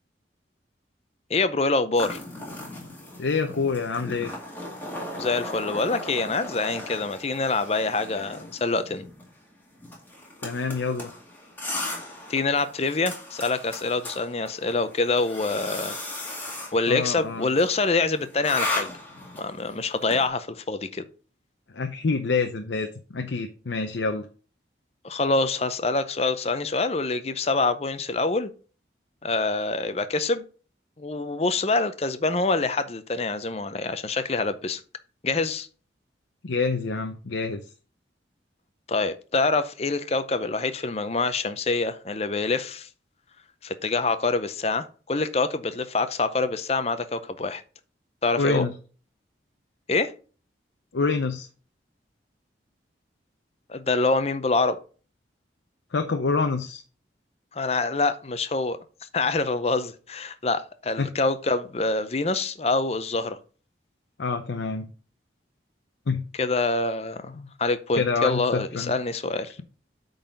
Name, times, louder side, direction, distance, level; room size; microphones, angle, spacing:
voice 1, 1.3-2.2 5.2-9.0 12.3-16.0 16.7-18.9 19.4-21.1 25.0-28.5 29.2-30.4 31.0-34.8 35.2-35.7 38.9-42.9 43.6-47.6 48.2-48.7 49.9-50.1 53.7-54.8 57.5-58.8 59.1-63.4 66.4-69.6, left 3 dB, 35° left, 0.6 m, -25 dB
sound 1, 1.9-20.3, left 1 dB, 10° left, 2.0 m, -37 dB
voice 2, 3.2-4.3 10.4-11.1 16.9-17.5 21.7-24.3 36.4-37.6 48.4-48.7 50.9-51.5 55.9-56.8 61.0-61.1 64.2-64.9 66.1-66.3 67.3-67.5 68.0-68.9, left 4 dB, 80° left, 0.7 m, -27 dB
8.6 x 4.0 x 5.2 m
head